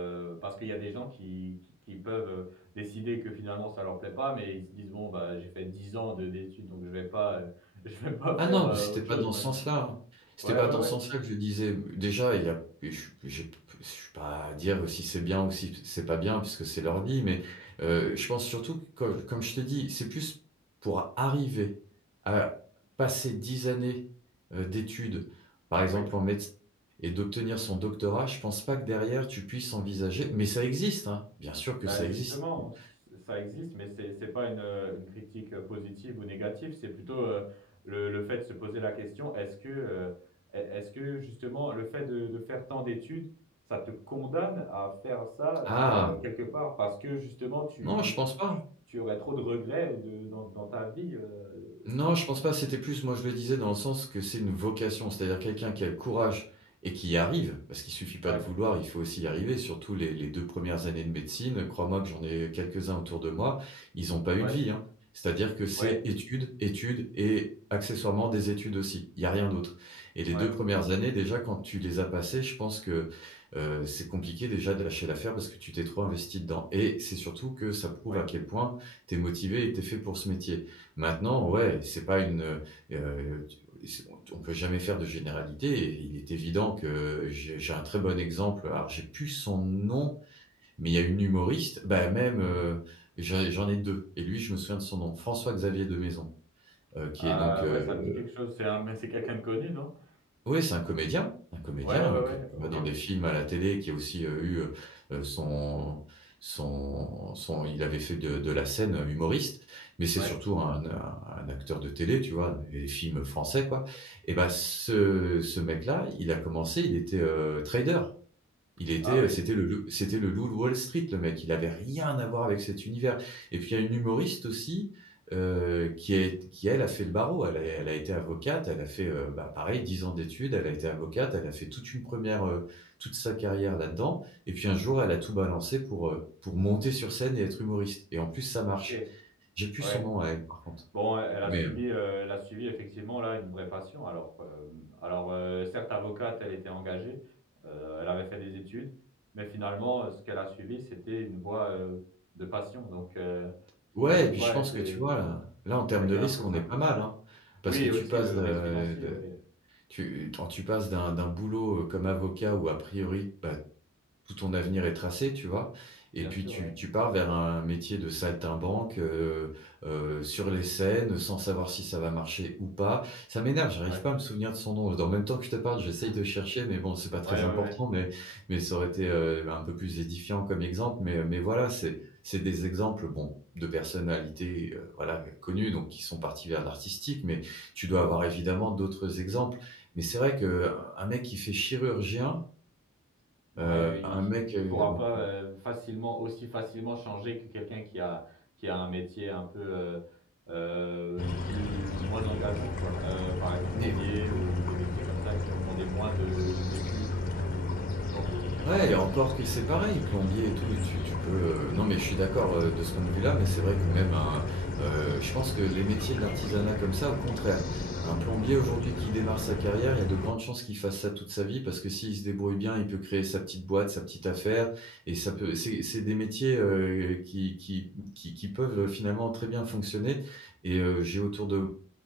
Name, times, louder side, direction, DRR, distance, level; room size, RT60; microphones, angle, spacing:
voice 1, 0.0-1.5 1.9-2.4 2.7-7.5 7.8-9.6 10.4-10.9 25.9-26.1 31.9-32.7 33.3-37.5 37.8-40.1 40.5-43.2 43.7-48.1 48.9-51.7 58.2-58.4 64.4-64.5 65.8-66.0 70.3-70.5 78.1-78.2 92.4-92.6 97.2-99.9 101.8-102.9 110.2-110.3 119.0-119.3 138.9-139.0 139.8-140.0 140.9-147.2 147.6-148.9 149.3-152.0 152.3-153.5 154.1-155.0 156.1-156.6 156.9-157.0 157.6-159.4 166.2-166.7 173.9-174.0 176.0-176.1 177.2-177.7 187.9-188.1 193.5-194.2 194.7-198.2 198.6-200.0 200.5-207.9 208.1-208.9, right 1 dB, 70° right, 2 dB, 1.1 m, -35 dB
voice 2, 8.4-13.4 13.8-20.3 20.8-21.7 22.3-22.5 23.0-24.0 24.5-25.2 25.7-26.4 27.0-32.3 45.7-46.1 47.8-48.6 51.8-56.4 56.8-64.8 65.1-67.5 67.7-83.4 83.8-90.4 90.8-96.2 96.9-98.2 100.5-102.2 102.5-118.1 118.8-138.9 139.6-140.6 141.4-141.7 153.9-154.7 155.0-159.2 159.9-163.6 164.4-181.9 182.2-192.4 193.6-195.0 203.7-204.4 208.6-231.7, right 2 dB, 25° right, 0 dB, 0.6 m, -31 dB
sound 1, 201.2-220.3, left 3 dB, 40° left, 0.4 m, -32 dB
5.5 x 2.2 x 3.3 m, 0.41 s
head